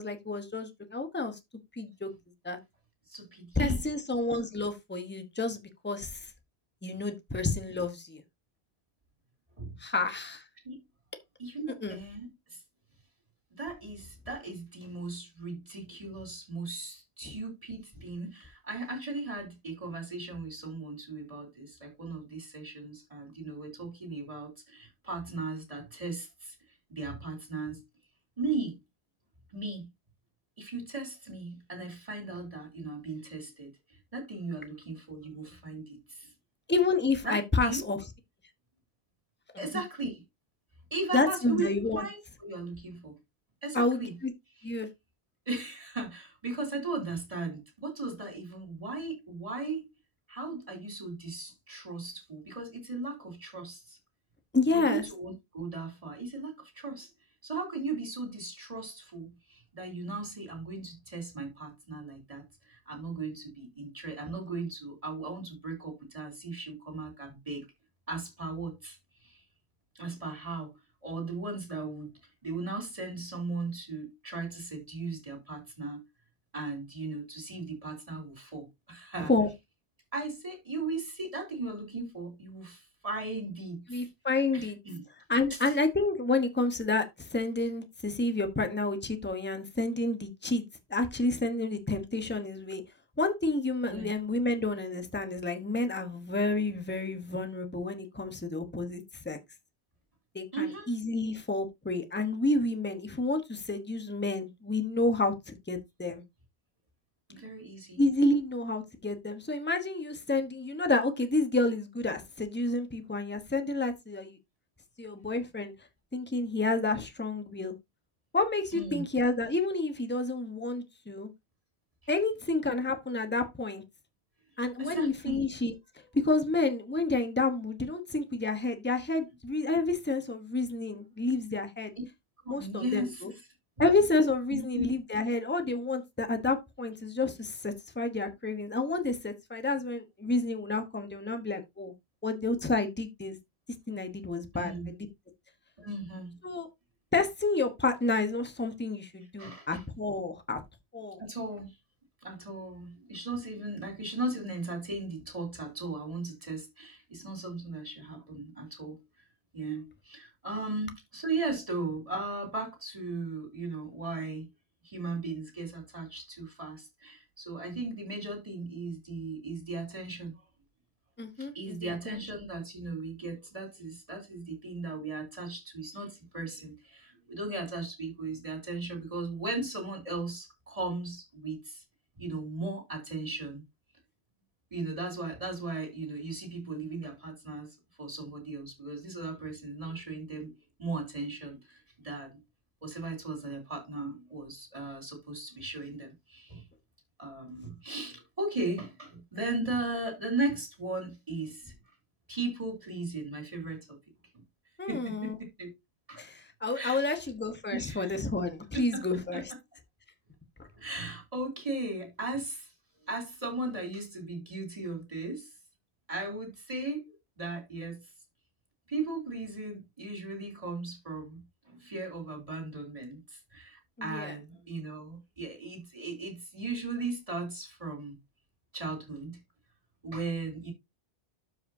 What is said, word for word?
like he was just joking. What kind of stupid joke is that? Stupid. Testing someone's love for you just because you know the person loves you. Ha. You, you know, Mm-mm. eh, s- that is that is the most ridiculous, most stupid thing. I actually had a conversation with someone too about this, like one of these sessions, and you know, we're talking about partners that test their partners. Me, me, if you test me and I find out that you know I'm being tested, that thing you are looking for, you will find it. Even if I That pass thing, off Mhm. exactly. If I that pass, you thing that will you want, find what you are looking for. I will give Exactly. it to you. Because I don't understand. What was that even? Why? Why? How are you so distrustful? Because it's a lack of trust for you to Yes. want to go that far. It's a lack of trust. So how can you be so distrustful that you now say, "I'm going to test my partner like that. I'm not going to be interested. I'm not going to. I, I want to break up with her and see if she'll come back and beg." As per what? As per how? Or the ones that would they will now send someone to try to seduce their partner and you know to see if the partner will fall. For I say you will see that thing you are looking for, you will find it. we find it. And and I think when it comes to that sending to see if your partner will cheat on you and sending the cheat, actually sending the temptation is way. One thing you ma- Mm. um, women don't understand is like men are very, very vulnerable when it comes to the opposite sex. They can Mm-hmm. easily fall prey. And we women, if we want to seduce men, we know how to get them. Very easy. Easily know how to get them. So imagine you sending, you know that okay, this girl is good at seducing people, and you're sending that to your to your boyfriend, thinking he has that strong will. What makes you Mm. think he has that? Even if he doesn't want to, anything can happen at that point. And when you Exactly. finish it, because men, when they're in that mood, they don't think with their head. Their head, re- every sense of reasoning leaves their head. It, oh, Most of them, yes. though. Every sense of reasoning leave their head. All they want that at that point is just to satisfy their cravings. And once they satisfy, that's when reasoning will now come. They will now be like, oh, what the also I did this. This thing I did was bad. I Mm. did this. Mm-hmm. So testing your partner is not something you should do at all. At all. At all. At all. You should not even like you should not even entertain the thought at all. I want to test. It's not something that should happen at all. Yeah. Um, so yes though, uh back to you know why human beings get attached too fast. So I think the major thing is the is the attention. Mm-hmm. Is Is the the attention. attention that you know we get. That is that is the thing that we are attached to. It's not the person. We don't get attached to people, it's the attention because when someone else comes with you know more attention, you know that's why that's why you know you see people leaving their partners for somebody else because this other person is now showing them more attention than whatever it was that their partner was uh, supposed to be showing them. um okay, then the the next one is people pleasing, my favorite topic. Hmm. I, will- I will let you go first for this one. Please go first. Okay, as as someone that used to be guilty of this, I would say that yes, people pleasing usually comes from fear of abandonment. Yeah. And you know, yeah, it's it, it's usually starts from childhood when you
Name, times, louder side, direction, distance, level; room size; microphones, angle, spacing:
voice 1, 0.0-1.4 1.8-2.1 2.4-2.6 3.6-6.3 6.8-8.2 9.8-10.4 11.8-12.0 17.3-17.4 36.7-38.0 39.5-39.7 41.1-42.0 43.7-44.3 44.6-44.9 54.5-55.0 79.2-79.5 83.9-84.8 85.3-90.6 90.9-92.8 93.2-99.4 100.3-106.2 108.0-114.4 115.0-115.7 116.1-117.7 118.3-121.3 122.1-123.8 124.6-125.7 126.2-131.9 132.5-133.3 133.8-141.9 142.2-143.4 143.9-145.1 146.4-146.7 147.1-150.6 150.9-151.2 171.2-172.2 204.8-205.4 206.2-209.4 224.0-224.3, left 3 dB, 10° left, 1.0 m, -30 dB
voice 2, 3.1-3.8 9.6-9.7 10.6-10.7 11.4-12.6 13.5-26.5 26.9-27.8 28.4-28.8 29.5-29.9 30.6-36.3 37.2-37.8 39.6-40.2 40.9-41.7 42.0-43.1 43.6-44.1 44.6-44.7 45.5-49.9 50.3-54.0 54.7-57.1 57.4-67.6 68.1-69.0 69.2-69.4 69.9-70.7 71.0-72.1 72.4-76.0 76.5-79.3 80.1-84.1 84.5-85.0 93.9-94.1 100.5-100.9 107.3-108.0 118.7-119.0 124.8-125.4 132.4-133.2 134.5-134.9 144.5-144.9 145.8-146.4 149.4-149.8 151.2-151.7 152.2-159.0 159.5-164.5 164.8-170.4 171.4-181.8 182.2-183.6 184.7-187.7 188.0-190.5 190.8-192.3 192.8-196.6 197.2-201.7 202.3-204.0 204.9-205.7 206.1-206.2 206.7-207.2 207.7-208.2 208.7-209.0 209.3-209.4 210.7-212.7 213.0-215.5 216.1-218.0 218.9-228.2 228.7-229.4 230.0-230.7, right 3 dB, 35° right, 3.1 m, -37 dB
12.5 x 5.0 x 2.7 m
omnidirectional pair, 1.1 m